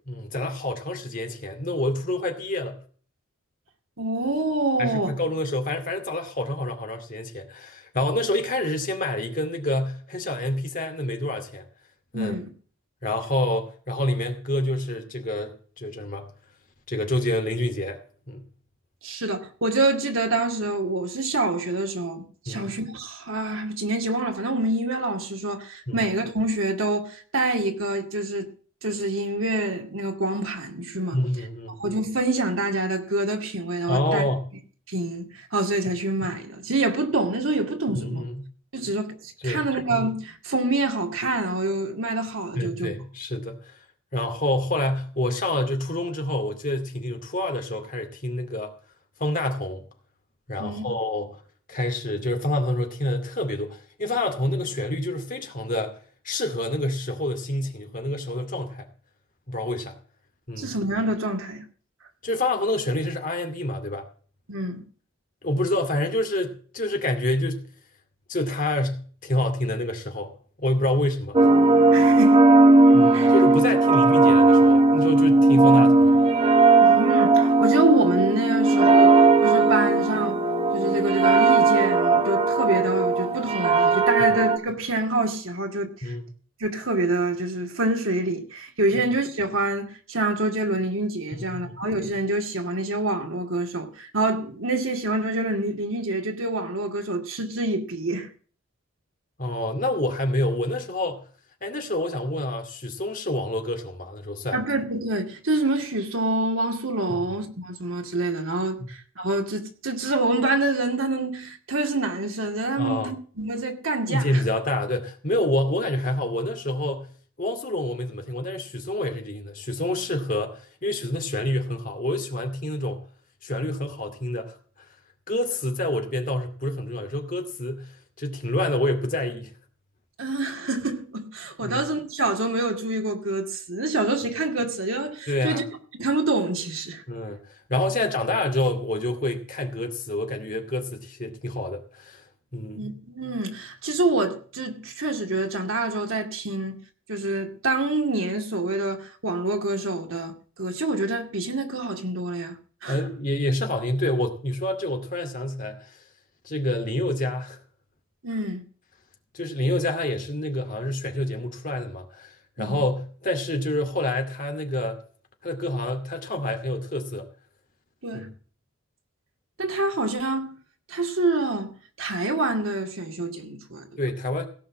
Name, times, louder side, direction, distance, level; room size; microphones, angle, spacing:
voice 1, 0.1-2.8 4.8-11.6 12.1-12.3 13.0-16.3 16.9-18.0 18.3-18.4 22.5-22.7 25.9-26.0 31.1-31.7 33.9-34.5 37.9-38.5 39.4-39.7 42.5-43.8 44.1-48.7 49.2-49.9 50.5-51.4 51.7-55.9 56.2-58.9 59.5-60.0 60.5-60.8 62.2-64.1 65.4-67.7 68.3-71.5 72.9-76.2 86.0-86.3 91.5-91.7 99.4-101.2 101.6-104.6 107.1-107.2 108.8-108.9 112.8-113.1 114.1-117.1 117.4-123.0 123.4-124.6 125.3-127.9 128.2-129.5 131.6-131.8 135.3-135.6 137.1-137.4 137.7-142.2 142.5-142.9 152.9-155.9 156.4-157.6 159.3-165.0 165.4-167.3 168.1-168.2 174.0-174.5, left 1 dB, 40° left, 2.3 m, -27 dB
voice 2, 4.0-5.1 12.1-12.5 19.0-28.5 28.8-31.2 31.8-34.2 34.9-38.2 38.7-42.9 50.6-50.9 60.6-61.7 64.5-64.8 71.9-73.3 76.8-80.4 80.7-86.1 86.6-98.3 104.5-114.4 130.2-135.6 136.0-137.0 142.7-146.8 147.1-152.6 152.8-153.0 158.2-158.6 162.6-162.8 168.0-168.3 169.6-170.6 170.9-173.9, right 2 dB, 80° right, 2.3 m, -26 dB
sound 1, 71.3-84.6, right 3 dB, 30° right, 1.3 m, -17 dB
17.0 x 5.7 x 7.5 m
head